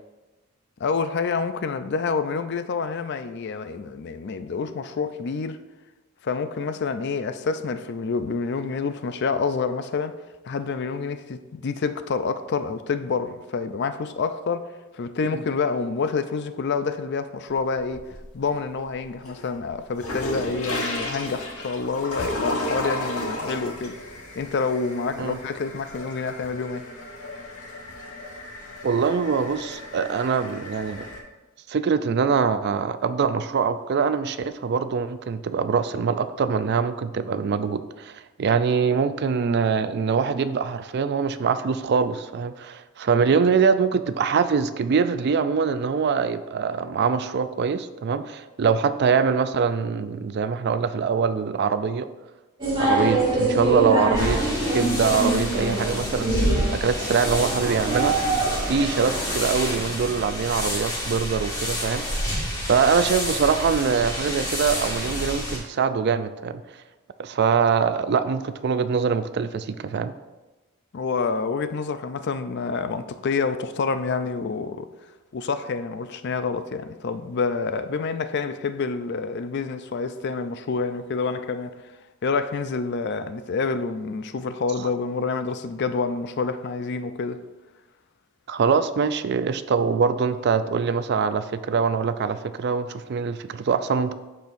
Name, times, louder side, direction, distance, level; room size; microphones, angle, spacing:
voice 1, 0.8-5.6 6.2-10.2 10.4-18.0 18.3-24.0 24.4-26.8 70.9-74.9 75.3-81.9 82.2-87.4, left 4 dB, 50° left, 0.4 m, -28 dB
sound 1, 17.5-18.4 18.9-31.2, left 1 dB, 80° left, 1.4 m, -34 dB
voice 2, 28.8-31.1 31.7-52.1 52.8-54.4 54.7-58.3 58.6-62.4 62.6-66.6 67.2-70.1 84.8-84.9 88.5-94.1, right 5 dB, 50° right, 0.4 m, -23 dB
sound 2, 52.6-59.3, right 2 dB, 25° right, 1.9 m, -25 dB
sound 3, 54.1-65.6, equal, 15° left, 1.8 m, -29 dB
13.5 x 4.5 x 2.6 m
head